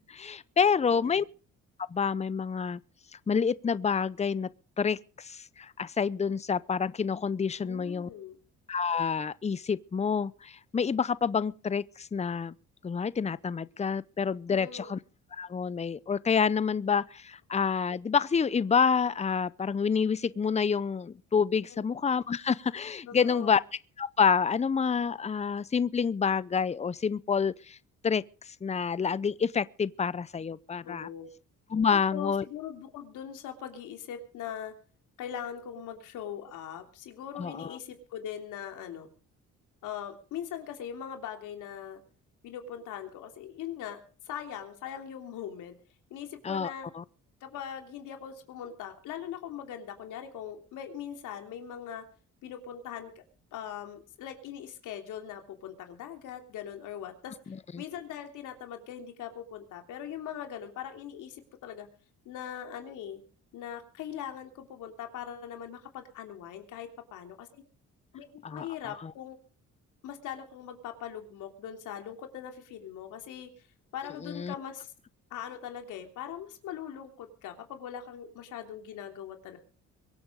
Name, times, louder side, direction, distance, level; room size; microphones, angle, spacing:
voice 1, 0.1-1.2 1.9-2.8 3.3-4.5 4.8-8.1 8.7-12.5 12.8-15.0 15.3-23.6 24.0-27.8 28.0-31.1 31.7-32.4 37.4-37.8 46.4-47.0 57.5-57.8 68.4-69.1 74.2-74.5, left 6 dB, 20° left, 0.6 m, -28 dB
voice 2, 0.8-1.2 7.6-8.4 14.5-14.9 23.0-23.6 30.8-31.3 31.9-34.7 35.2-39.1 39.8-42.0 42.4-45.8 46.1-46.9 47.4-52.0 52.4-53.2 53.5-61.9 62.2-63.2 63.5-67.6 68.1-69.4 70.0-73.7 73.9-74.9 75.3-79.6, left 9 dB, 90° left, 3.2 m, -41 dB
23.5 x 8.7 x 5.2 m
cardioid pair, 90°, 30 cm